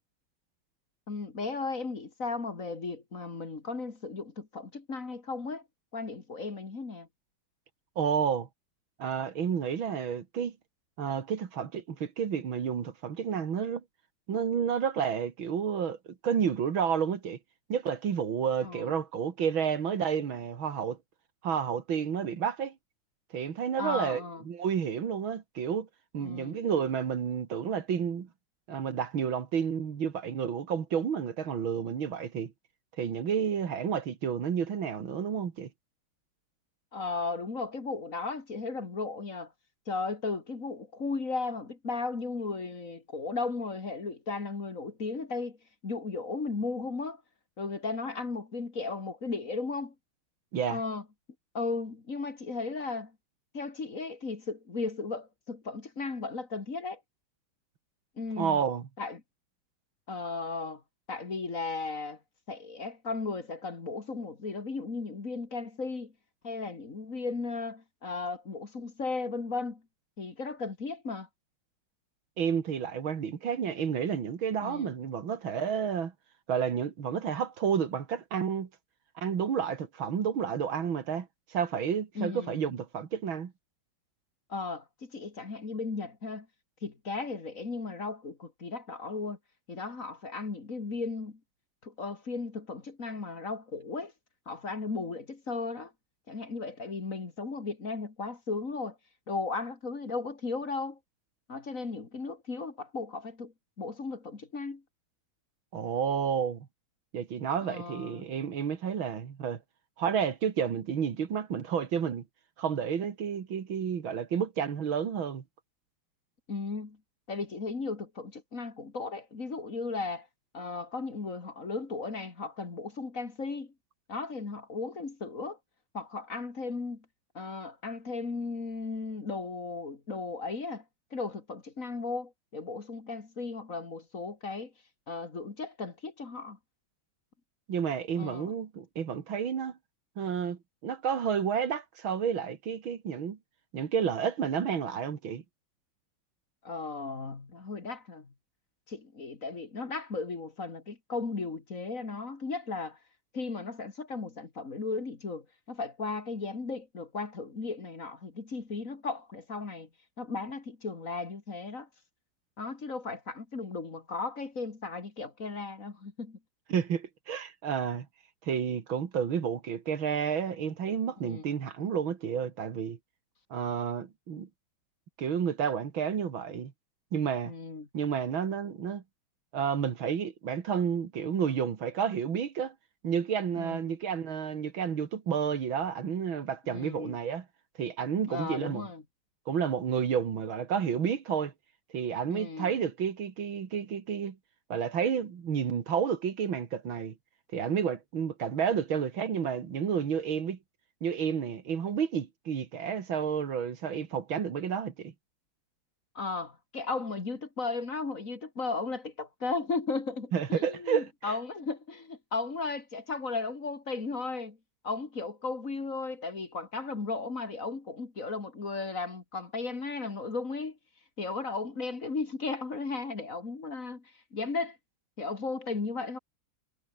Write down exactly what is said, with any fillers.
Ừm, bé ơi, em nghĩ sao mà về việc mà mình có nên sử dụng thực phẩm chức năng hay không á? Quan điểm của em là như thế nào? Ồ, à, em nghĩ là cái à, cái thực phẩm chức việc cái việc mà dùng thực phẩm chức năng nó rất- nó nó rất là kiểu ờ, có nhiều rủi ro luôn á chị. Nhất là cái vụ ờ, kẹo Ờ, rau củ Kera mới đây mà hoa hậu hoa hậu Tiên mới bị bắt ấy, thì em thấy nó ờ, rất là ờ, nguy hiểm luôn á, kiểu những cái ừm, người mà mình tưởng là tin à, mình đặt nhiều lòng tin như vậy, người của công chúng mà người ta còn lừa mình như vậy thì thì những cái hãng ngoài thị trường nó như thế nào nữa, đúng không chị? ờ, đúng rồi, cái vụ đó chị thấy rầm rộ nhờ. Trời ơi, từ cái vụ khui ra mà biết bao nhiêu người cổ đông rồi hệ lụy, toàn là người nổi tiếng, người ta dụ dỗ mình mua không á. Rồi người ta nói ăn một viên kẹo bằng một cái đĩa, đúng không? Dạ. Ờ, ừ, nhưng mà chị thấy là theo chị ấy thì sự việc sự vật thực phẩm chức năng vẫn là cần thiết đấy. Ừ, Ồ. tại ờ, tại vì là sẽ con người sẽ cần bổ sung một gì đó, ví dụ như những viên canxi hay là những viên ờ, ờ, bổ sung C, vân vân, thì cái đó cần thiết mà. Em thì lại quan điểm khác nha, em nghĩ là những cái đó Ừ, mình vẫn có thể gọi là những vẫn có thể hấp thu được bằng cách ăn ăn đúng loại thực phẩm, đúng loại đồ ăn mà ta, sao phải sao cứ phải ừ. dùng thực phẩm chức năng? Ờ, chứ chị chẳng hạn như bên Nhật ha, thịt cá thì rẻ nhưng mà rau củ cực kỳ đắt đỏ luôn. Thì đó họ phải ăn những cái viên thu- ờ, viên thực phẩm chức năng mà rau củ ấy, họ phải ăn để bù lại chất xơ đó. Chẳng hạn như vậy, tại vì mình sống ở Việt Nam thì quá sướng rồi, đồ ăn các thứ thì đâu có thiếu đâu. Đó, cho nên những cái nước thiếu thì bắt buộc họ phải thực, bổ sung thực phẩm chức năng. Ồ, giờ chị nói vậy thì Ờ, em em mới thấy là ờ, hóa ra trước giờ mình chỉ nhìn trước mắt mình thôi chứ mình không để ý đến cái cái cái gọi là cái bức tranh lớn hơn. ừ. Tại vì chị thấy nhiều thực phẩm chức năng cũng tốt đấy, ví dụ như là ờ, có những người họ lớn tuổi này, họ cần bổ sung canxi, đó thì họ uống thêm sữa, hoặc họ ăn thêm ờ, ăn thêm đồ đồ ấy à cái đồ thực phẩm chức năng vô để bổ sung canxi hoặc là một số cái ờ, dưỡng chất cần thiết cho họ. Nhưng mà em vẫn Ờ, em vẫn thấy nó ờ, nó có hơi quá đắt so với lại cái cái những những cái lợi ích mà nó mang lại không chị? ờ, nó hơi đắt hả? Chị nghĩ tại vì nó đắt bởi vì một phần là cái công điều chế ra nó, thứ nhất là khi mà nó sản xuất ra một sản phẩm để đưa đến thị trường, nó phải qua cái giám định rồi qua thử nghiệm này nọ, thì cái chi phí nó cộng để sau này nó bán ra thị trường là như thế đó. Đó chứ đâu phải sẵn cái đùng đùng mà có cái kem xài như kẹo Kera đâu. À, thì cũng từ cái vụ kiểu Kera á, em thấy mất niềm Ừ, tin hẳn luôn á chị ơi, tại vì ờ, kiểu người ta quảng cáo như vậy, nhưng mà ừ, nhưng mà nó nó nó ờ, mình phải bản thân kiểu người dùng phải có hiểu biết á, như cái anh ờ, ừ, như cái anh ờ, như cái anh YouTuber gì đó, ảnh ờ, vạch trần cái vụ ừ. này á, thì ảnh cũng chỉ Ờ, là đúng một rồi. cũng là một người dùng mà gọi là có hiểu biết thôi, thì ảnh mới Ừ, thấy được cái cái cái cái cái cái gọi là thấy nhìn thấu được cái cái màn kịch này, thì ảnh mới quảng- cảnh báo được cho người khác. Nhưng mà những người như em với như em nè, em không biết gì gì cả, sao rồi sao em phòng tránh được mấy cái đó hả chị? ờ, cái ông mà YouTuber em nói, hội YouTuber, ông là TikToker. ông ông là ch- trong một lần ông vô tình thôi, ông kiểu câu view thôi, tại vì quảng cáo rầm rộ mà, thì ông cũng kiểu là một người làm content ấy, làm nội dung ấy, thì ông bắt đầu ông đem cái viên kẹo ra để ông uh, giám định, thì ông vô tình như vậy thôi.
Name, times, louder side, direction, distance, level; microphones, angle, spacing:
voice 1, 1.1-5.6 5.9-7.1 18.6-19.0 23.8-24.4 26.2-26.6 36.9-39.5 39.9-45.6 45.8-47.2 47.6-49.9 50.7-51.0 51.5-53.1 53.5-57.0 58.2-58.6 59.0-59.2 60.1-60.8 61.1-62.2 62.5-66.1 66.4-69.8 70.2-71.3 74.6-75.0 82.1-82.7 84.5-86.5 86.8-89.4 89.7-91.4 91.8-94.1 94.5-95.9 96.3-99.0 99.3-101.0 101.5-104.8 107.6-108.3 116.5-117.0 117.3-120.3 120.5-123.7 124.1-125.6 125.9-127.1 127.3-130.8 131.1-134.7 135.1-136.6 138.2-138.5 146.6-148.3 148.9-153.0 153.3-159.9 160.2-161.9 162.6-166.4 171.2-171.4 177.5-177.9 183.6-184.0 186.7-187.2 188.3-189.0 192.3-192.7 206.1-214.6 214.8-220.8 221.2-224.8 225.2-226.2, left 4 dB, 40° left, 2.8 m, -35 dB
voice 2, 8.0-8.5 9.0-10.6 11.0-13.8 14.3-17.4 17.7-21.0 21.4-22.7 23.3-25.9 26.1-28.3 28.7-32.5 33.0-35.7 50.5-50.8 58.4-58.8 72.4-76.1 76.5-78.7 79.2-83.5 105.7-106.7 107.1-109.6 110.0-112.2 112.6-115.4 137.7-139.8 140.2-143.4 143.7-145.4 166.7-168.1 168.4-173.0 173.5-174.5 175.2-176.7 177.1-177.5 177.9-179.0 179.5-182.7 183.0-187.4 187.8-188.9 189.5-191.5 191.9-194.4 194.7-197.1 197.5-200.6 201.0-205.1 210.3-211.3, right 7 dB, 80° right, 2.6 m, -30 dB
omnidirectional pair, 2.2 m